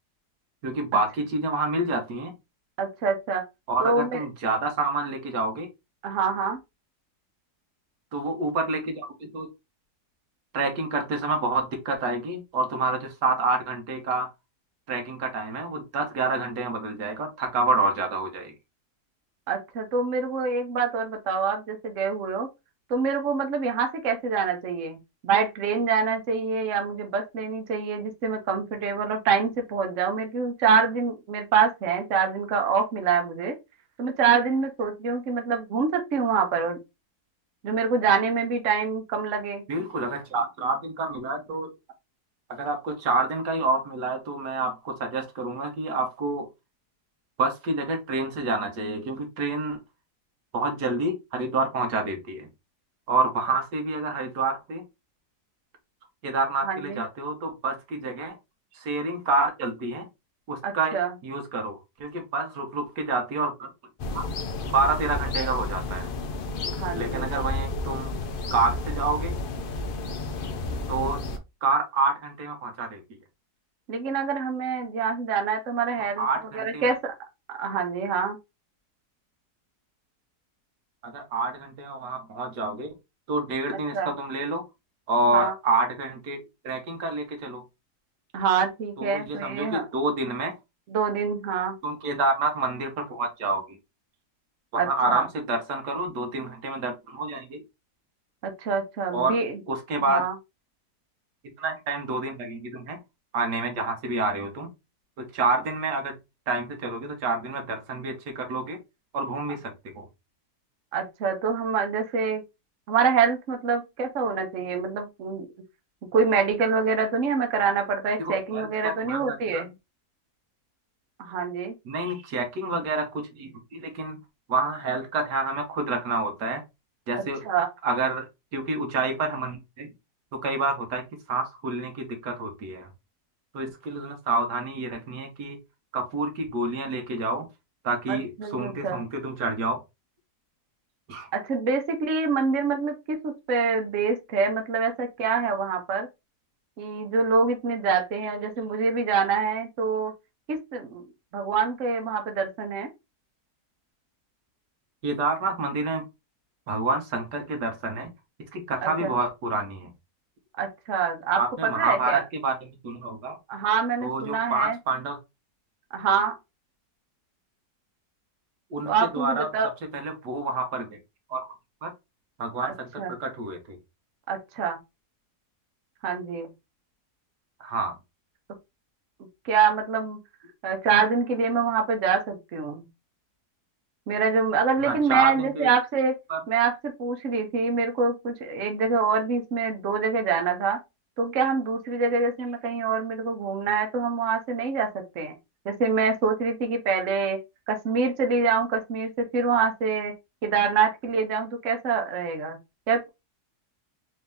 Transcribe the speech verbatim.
क्योंकि बाकी चीजें वहां मिल जाती हैं। अच्छा अच्छा। और तो अगर मैं, तुम ज्यादा सामान लेके जाओगे हाँ हाँ। तो वो ऊपर लेके जाओगे तो ट्रैकिंग करते समय बहुत दिक्कत आएगी, और तुम्हारा जो सात आठ घंटे का ट्रैकिंग का टाइम है वो दस ग्यारह घंटे में बदल जाएगा, और थकावट और ज्यादा हो जाएगी। अच्छा, तो मेरे को एक बात और बताओ, आप जैसे गए हुए हो, तो मेरे को मतलब यहाँ से कैसे जाना चाहिए? बाय ट्रेन जाना चाहिए या मुझे बस लेनी चाहिए, जिससे मैं कंफर्टेबल और टाइम से पहुंच जाऊँ? मेरे क्योंकि चार दिन मेरे पास है, चार दिन का ऑफ मिला है मुझे, तो मैं चार दिन में सोच रही हूँ कि मतलब घूम सकती हूँ वहां पर, और जो मेरे को जाने में भी टाइम कम लगे। बिल्कुल, अगर चार चार दिन का मिला है तो, अगर आपको चार दिन का ही ऑफ मिला है तो मैं आपको सजेस्ट करूंगा कि आपको बस की जगह ट्रेन से जाना चाहिए, क्योंकि ट्रेन बहुत जल्दी हरिद्वार पहुंचा देती है। और वहां से भी अगर हरिद्वार से केदारनाथ हाँ के लिए जी। जाते हो तो बस की जगह शेयरिंग कार चलती है, उसका अच्छा यूज करो, क्योंकि बस रुक रुक के जाती है और बस बारह तेरह घंटे का हो जाता है। हाँ लेकिन जी। अगर वहीं तुम कार से जाओगे तो कार आठ घंटे में पहुंचा देती है। लेकिन अगर हमें यहाँ से जाना है तो हमारा तो हेल्थ आठ वगैरह घंटे में कैसा? हाँ जी हाँ। अगर आठ घंटे में वहां पहुंच जाओगे तो डेढ़ दिन अच्छा। इसका तुम ले लो, हाँ और आठ घंटे ट्रैकिंग का लेके चलो। हाँ ठीक है, तो ये तो समझो ये कि दो दिन में दो दिन, हाँ। तुम केदारनाथ मंदिर पर पहुंच जाओगी। वहां अच्छा आराम से दर्शन करो, दो तीन घंटे में दर्शन हो जाएंगे। अच्छा। अच्छा और भी। उसके बाद हाँ इतना टाइम दो दिन लगेंगे तुम्हें आने में, जहां से भी आ रहे हो तुम। तो चार दिन में अगर टाइम से चलोगे तो चार दिन में दर्शन भी अच्छे कर लोगे और घूम भी सकते हो। अच्छा, तो हम जैसे हमारा हेल्थ मतलब कैसा होना चाहिए, मतलब उम, कोई मेडिकल वगैरह तो नहीं हमें कराना पड़ता है? देखो, चेकिंग हेल्थ वगैरह का तो नहीं ध्यान होती है? रखना। हाँ जी। नहीं, चेकिंग वगैरह कुछ नहीं होती, लेकिन वहाँ हेल्थ का ध्यान हमें खुद रखना होता है। जैसे अच्छा अगर, क्योंकि ऊंचाई पर हम है, तो कई बार होता है कि सांस फूलने की दिक्कत होती है। तो इसके लिए तुम्हें सावधानी ये रखनी है कि कपूर की गोलियां लेके जाओ, ताकि अच्छा अच्छा सूंघते अच्छा। सूंघते तुम चढ़ जाओ। अच्छा, बेसिकली ये मंदिर मतलब किस उस पे बेस्ड है, मतलब ऐसा क्या है वहां पर कि जो लोग इतने जाते हैं, और जैसे मुझे भी जाना है, तो किस भगवान के वहां पे दर्शन है? केदारनाथ मंदिर में भगवान शंकर के दर्शन है। इसकी कथा भी अच्छा बहुत पुरानी है। अच्छा। आपको आपने पता है क्या? महाभारत के बारे में सुना होगा। हाँ मैंने तो जो सुना है। पांच पांडव, हाँ। तो उनके आप मुझे द्वारा बताओ। सबसे पहले वो वहां पर गए और वहां पर भगवान शंकर अच्छा प्रकट हुए थे। अच्छा। हाँ जी। हाँ। तो क्या मतलब अ, चार दिन के लिए मैं वहां पर जा सकती हूँ? मेरा जो अगर, हाँ, लेकिन चार मैं दिन जैसे के आपसे पर। मैं आपसे पूछ रही थी, मेरे को कुछ एक जगह और भी, इसमें दो जगह जाना था, तो क्या हम दूसरी जगह, जैसे मैं कहीं और मेरे को घूमना है, तो हम वहां से नहीं जा सकते हैं? जैसे मैं सोच रही थी कि पहले कश्मीर चली जाऊं, कश्मीर से फिर वहां से केदारनाथ के लिए जाऊं, तो कैसा रहेगा क्या?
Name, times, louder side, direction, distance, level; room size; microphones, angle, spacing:
voice 1, 0.6-2.3 3.7-5.7 8.1-9.5 10.5-14.3 14.9-18.5 39.7-41.7 42.5-46.5 47.4-49.8 50.5-52.5 53.1-54.8 56.2-58.4 58.7-60.1 60.5-63.7 64.1-64.2 64.7-66.1 66.9-68.1 68.5-69.3 70.9-71.2 71.6-73.0 76.2-76.9 81.0-82.9 83.3-84.6 85.1-87.6 89.0-90.6 91.8-93.8 94.7-97.6 99.1-99.4 99.7-100.2 101.6-103.0 103.3-104.7 105.2-106.1 106.5-108.8 109.1-110.1 118.2-119.6 121.9-124.2 124.5-126.6 127.1-127.4 127.8-128.3 128.5-129.9 130.3-132.9 133.5-135.6 135.9-137.5 137.8-139.8 141.1-141.3 155.0-156.0 156.7-158.1 158.5-159.9 161.3-163.4 164.0-165.2 168.7-169.5 169.9-171.0 171.3-171.4 171.8-171.9 172.4-173.8 177.6-177.9 184.8-185.7 186.3-186.4, right 3 dB, 85° right, 1.7 m, -28 dB
voice 2, 2.8-3.4 3.8-4.2 6.0-6.6 19.5-22.5 22.9-25.0 25.2-33.5 34.0-36.8 37.6-39.6 56.6-57.0 60.6-61.1 66.7-67.2 73.9-76.3 76.5-77.1 77.5-78.4 83.9-84.1 85.3-85.5 88.3-89.9 90.9-91.8 94.8-95.3 98.4-99.6 100.0-100.3 110.9-112.4 112.9-115.5 116.1-119.7 121.2-121.8 122.0-122.1 127.2-127.7 138.1-139.0 141.3-146.1 146.8-150.1 150.5-151.0 151.3-152.9 158.8-159.1 160.6-162.2 163.5-164.8 165.9-166.3 168.9-169.7 172.6-173.1 174.3-174.8 176.0-176.5 179.4-180.2 180.6-182.9 184.1-186.2 186.5-190.8 191.2-195.3 195.6-197.4 197.7-200.1 200.4-202.6 202.9-203.1, right 5 dB, 55° right, 1.1 m, -25 dB
sound 1, 64.0-71.4, left 2 dB, 65° left, 0.5 m, -31 dB
4.2 x 2.8 x 3.4 m
omnidirectional pair, 1.7 m